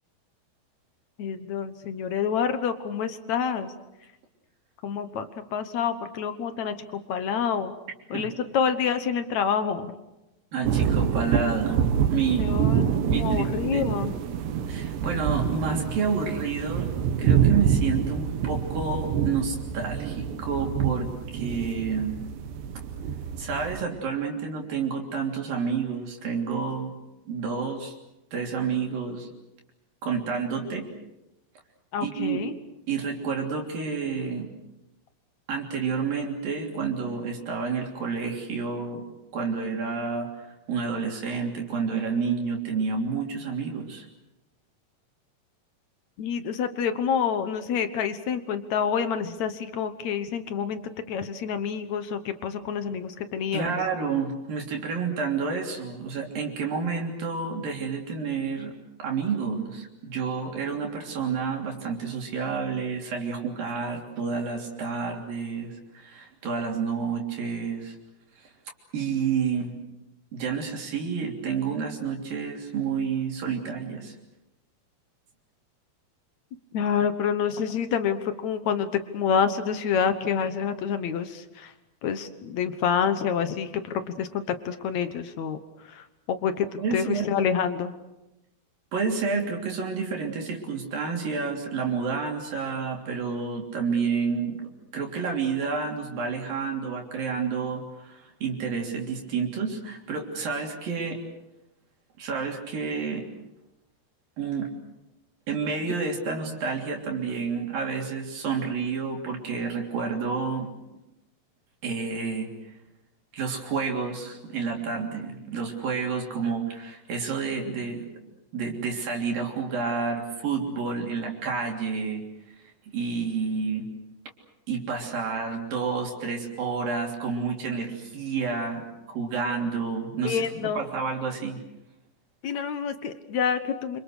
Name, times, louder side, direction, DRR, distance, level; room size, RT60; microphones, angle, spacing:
voice 1, 1.2-3.7 4.8-7.7 8.1-9.9 12.4-14.2 31.9-32.5 46.2-50.8 51.1-53.7 76.7-78.9 79.1-81.7 82.0-85.6 85.8-86.7 86.9-87.9 130.2-130.8 132.4-134.0, left 7 dB, 65° left, 10 dB, 1.9 m, -28 dB
voice 2, 10.5-12.5 13.1-13.9 14.7-22.2 23.4-26.9 27.3-27.9 28.3-29.3 30.0-30.9 32.0-32.4 32.9-34.5 35.5-39.1 39.3-44.1 53.5-58.7 59.0-68.0 68.4-68.5 68.9-69.8 70.3-74.2 86.8-87.3 88.9-101.2 102.2-103.2 104.4-104.7 105.5-110.7 111.8-112.5 113.3-118.1 118.5-122.2 122.9-123.9 124.7-130.5 130.7-131.6, right 5 dB, 60° right, 1 dB, 4.8 m, -29 dB
sound 1, 10.6-23.8, right 8 dB, 85° right, 3.6 m, -26 dB
27.5 x 27.0 x 6.5 m, 0.94 s
omnidirectional pair, 4.7 m